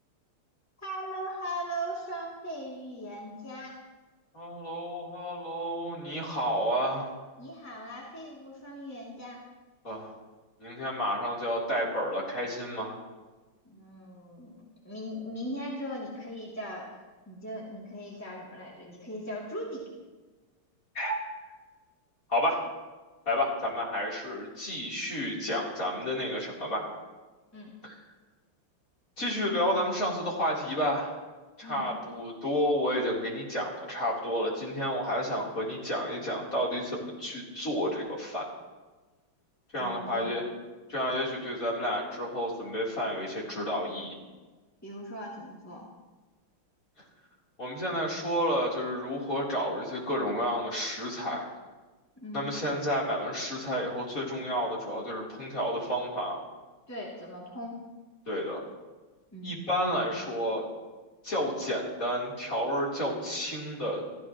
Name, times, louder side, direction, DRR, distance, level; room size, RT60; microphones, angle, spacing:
voice 1, 0.8-3.7 7.4-9.4 13.6-14.5 14.8-19.8 27.5-27.7 31.6-31.9 39.8-40.3 44.8-45.9 52.2-52.5 56.9-57.8 59.3-59.6, equal, 5° left, -5 dB, 3.0 m, -39 dB
voice 2, 4.3-7.2 9.8-10.1 10.6-13.0 20.9-21.2 22.3-22.6 23.3-26.8 27.8-27.9 29.2-31.2 31.6-38.5 39.7-40.4 40.9-44.2 47.6-51.5 52.3-56.4 58.3-58.6 59.4-60.7 61.2-64.0, equal, 35° left, -4 dB, 4.4 m, -31 dB
26.5 x 15.0 x 3.2 m, 1.2 s
omnidirectional pair, 2.4 m